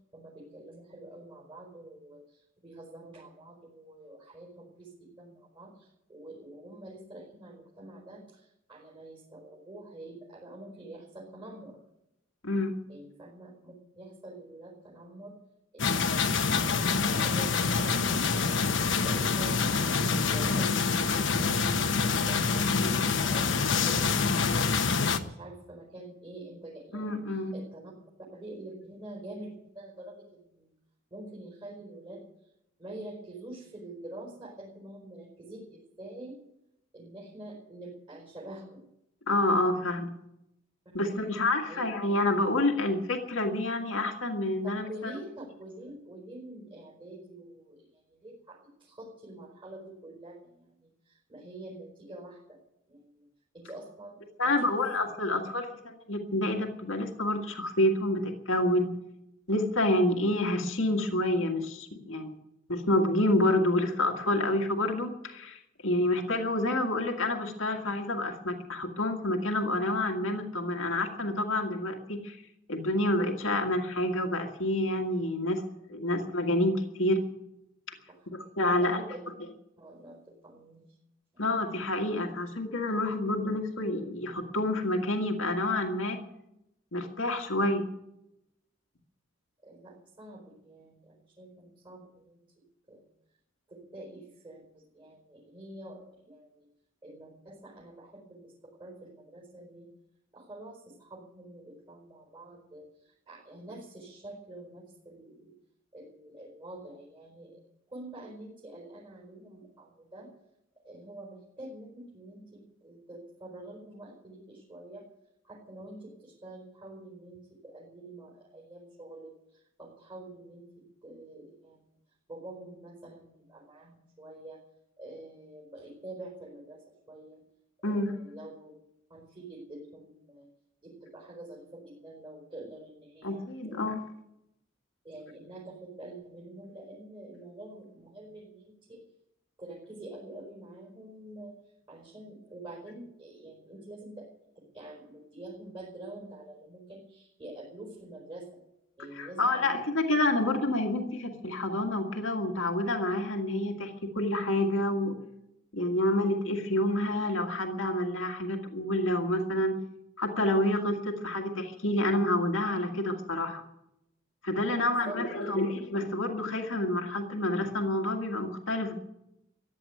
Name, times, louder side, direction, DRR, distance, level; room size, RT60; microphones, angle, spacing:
voice 1, 0.1-11.8 12.9-15.3 15.7-21.9 22.1-22.7 22.9-27.9 28.3-30.7 31.1-32.5 32.8-36.4 36.9-38.9 40.8-41.8 44.9-52.6 52.9-53.3 53.5-54.8 66.1-66.3 76.6-76.7 78.1-78.3 78.7-79.2 79.8-81.0 81.3-81.5 87.6-87.8 89.6-92.4 92.9-93.1 93.7-96.7 97.0-99.9 100.3-105.5 105.9-107.6 107.9-110.3 110.8-115.0 115.4-120.6 121.0-121.8 122.3-124.6 125.0-127.4 127.8-128.7 129.1-130.5 130.8-134.0 135.0-139.0 139.6-144.3 144.5-148.6 149.0-149.8 156.1-156.2 164.7-165.7, right 1 dB, 25° right, -4 dB, 4.3 m, -46 dB
voice 2, 12.4-12.7 22.7-23.0 26.9-27.5 39.3-40.1 40.9-44.8 54.4-58.9 59.5-62.4 62.7-72.4 72.7-75.6 75.9-77.2 78.3-79.0 81.4-86.2 86.9-87.8 127.8-128.1 133.2-134.0 149.2-155.2 155.7-159.8 160.2-163.6 164.4-165.7 165.9-169.0, left 1 dB, 85° left, 2 dB, 1.9 m, -28 dB
sound 1, 15.8-25.2, left 5 dB, 70° left, 1.1 m, -26 dB
15.0 x 10.0 x 9.3 m, 0.85 s
head